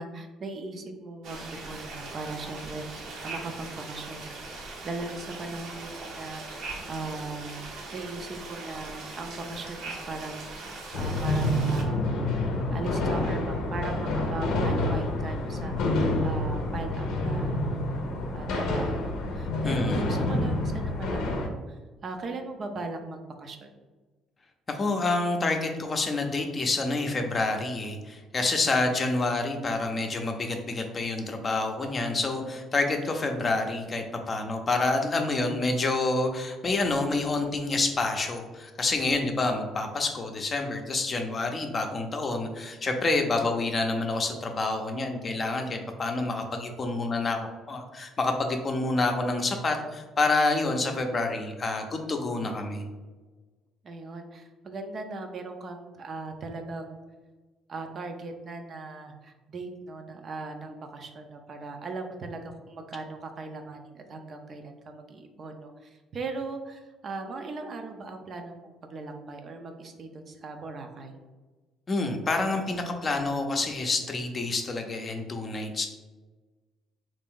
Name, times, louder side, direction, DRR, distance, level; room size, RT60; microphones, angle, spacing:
voice 1, 0.0-7.6 7.9-10.6 10.9-12.1 12.7-15.9 16.2-17.7 18.3-23.7 53.8-57.0 57.7-71.2, right 3 dB, 45° right, 5 dB, 0.4 m, -39 dB
sound 1, 1.2-11.8, right 3 dB, 75° right, 0.8 m, -40 dB
sound 2, 10.9-21.5, left 1 dB, 80° left, 0.6 m, -28 dB
voice 2, 19.6-20.1 24.7-52.9 71.9-75.9, left 3 dB, 35° left, 3 dB, 0.5 m, -28 dB
3.3 x 2.5 x 3.6 m, 1.3 s
cardioid pair, 100°, 0 cm